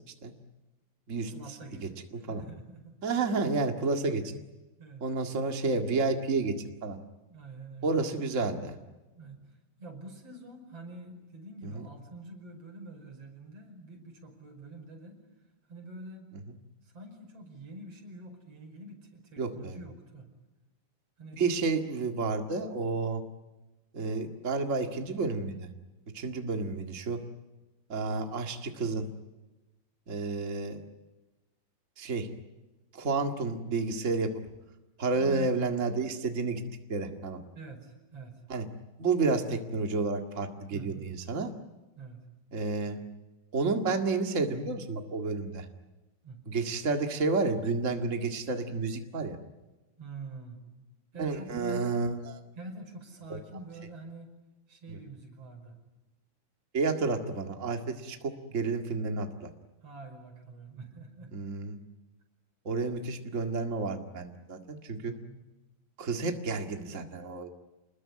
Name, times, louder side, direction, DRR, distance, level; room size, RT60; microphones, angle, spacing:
voice 1, 1.3-1.9 2.3-3.0 4.8-5.1 7.3-8.0 9.1-9.4 9.8-15.2 15.7-16.3 16.8-20.3 21.2-21.4 35.1-35.5 37.5-38.4 40.7-41.0 42.0-42.2 46.2-46.4 50.0-50.6 51.1-51.9 52.5-54.3 54.7-55.8 59.8-61.3 63.1-63.2 65.0-65.4, right 2 dB, 35° right, 3 dB, 6.0 m, -46 dB
voice 2, 3.0-4.4 5.0-6.5 6.8-7.0 7.8-8.8 11.6-11.9 19.4-19.8 21.3-23.2 23.9-25.7 26.1-27.2 27.9-29.1 30.1-30.8 32.0-32.3 32.9-34.3 35.0-36.6 36.9-37.4 38.5-38.6 39.0-41.5 42.5-43.0 43.5-45.7 46.4-49.4 51.2-52.4 53.3-53.4 54.9-55.0 56.7-59.5 61.3-61.8 62.6-65.1 66.0-67.5, right 3 dB, 85° right, 4 dB, 0.6 m, -30 dB
29.5 x 21.0 x 9.7 m, 1.1 s
omnidirectional pair, 5.0 m